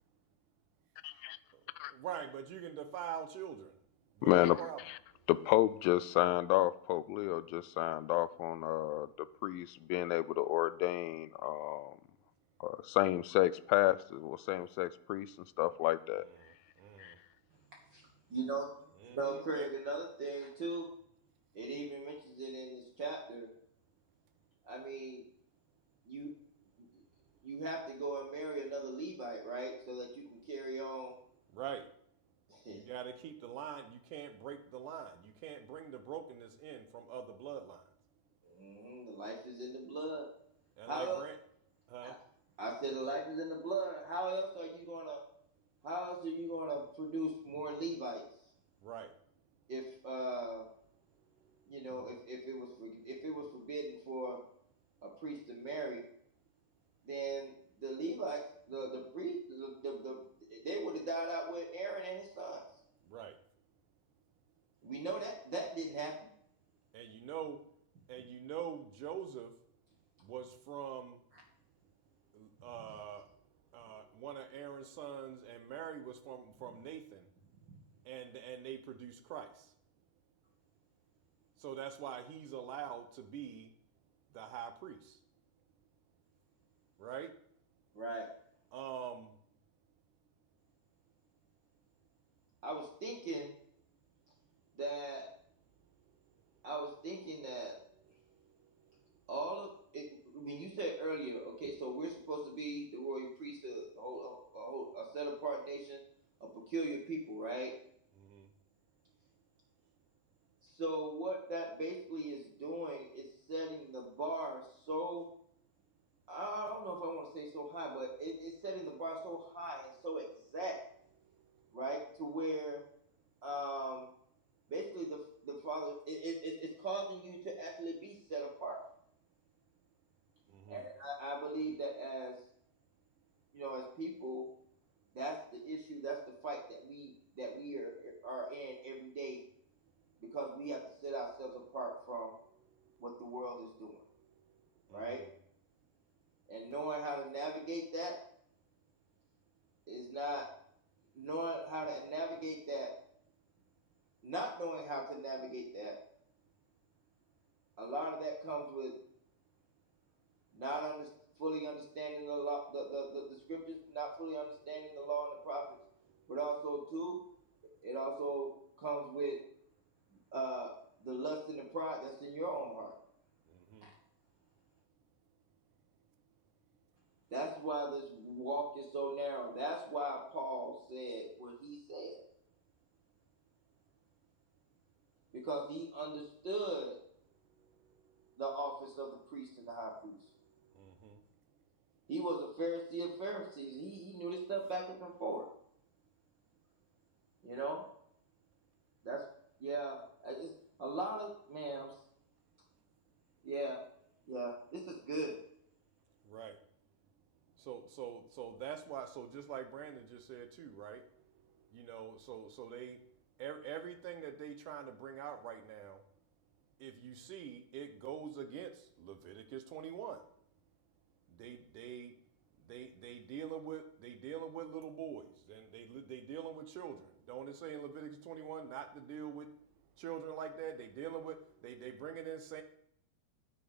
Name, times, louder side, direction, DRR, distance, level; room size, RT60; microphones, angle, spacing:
voice 1, 1.9-3.7 4.2-4.9 16.1-17.2 19.0-19.7 31.5-31.8 32.7-37.8 40.8-41.4 41.9-42.1 48.8-49.1 63.1-63.4 66.9-67.6 68.1-69.5 70.2-71.2 72.3-73.3 73.7-77.3 78.1-79.5 81.6-83.7 84.3-85.0 87.0-87.3 88.7-89.3 108.2-108.5 130.5-130.9 144.9-145.3 173.5-173.9 190.8-191.2 206.3-206.6 207.7-211.0 211.7-213.0 213.4-216.0 216.8-218.7 219.0-220.2 221.4-222.1 222.7-229.5 230.0-231.4 231.6-232.6, right 9 dB, 70° right, 8 dB, 2.3 m, -45 dB
voice 2, 4.2-4.6 4.9-5.0 5.3-12.0 12.6-15.3 15.6-16.2 17.0-17.1, left 17 dB, 80° left, 17 dB, 2.2 m, -31 dB
voice 3, 18.3-18.7 19.0-20.8 21.5-23.5 24.6-25.2 26.1-26.3 26.9-27.0 27.4-31.1 32.5-32.8 38.4-40.3 40.8-41.2 42.0-42.1 42.6-45.2 45.8-48.2 49.7-50.6 51.7-54.4 55.2-56.0 57.1-57.5 57.8-58.4 58.7-60.2 60.5-62.6 64.8-66.1 71.3-71.4 72.9-73.0 87.9-88.3 92.6-93.5 94.8-95.3 96.6-97.8 99.3-100.0 100.3-106.0 106.7-107.7 110.6-115.2 116.3-120.2 120.5-120.8 121.7-122.8 123.4-124.1 124.7-128.8 130.7-132.4 133.5-134.4 135.1-136.2 136.4-139.4 140.3-142.3 143.0-143.9 144.9-145.2 146.5-148.2 149.9-150.5 151.1-152.9 154.2-156.0 157.8-158.9 160.5-161.1 161.4-165.6 166.3-167.2 167.8-168.5 168.8-169.4 170.3-170.7 171.0-172.9 173.8-173.9 177.3-182.2 185.4-187.0 188.4-190.2 192.1-195.5 197.4-197.8 199.0-199.2 199.6-200.5 200.8-201.9 203.4-203.8 204.3-205.4, right 2 dB, 50° right, 0 dB, 1.4 m, -39 dB
10.5 x 9.9 x 5.1 m, 0.65 s
omnidirectional pair, 4.3 m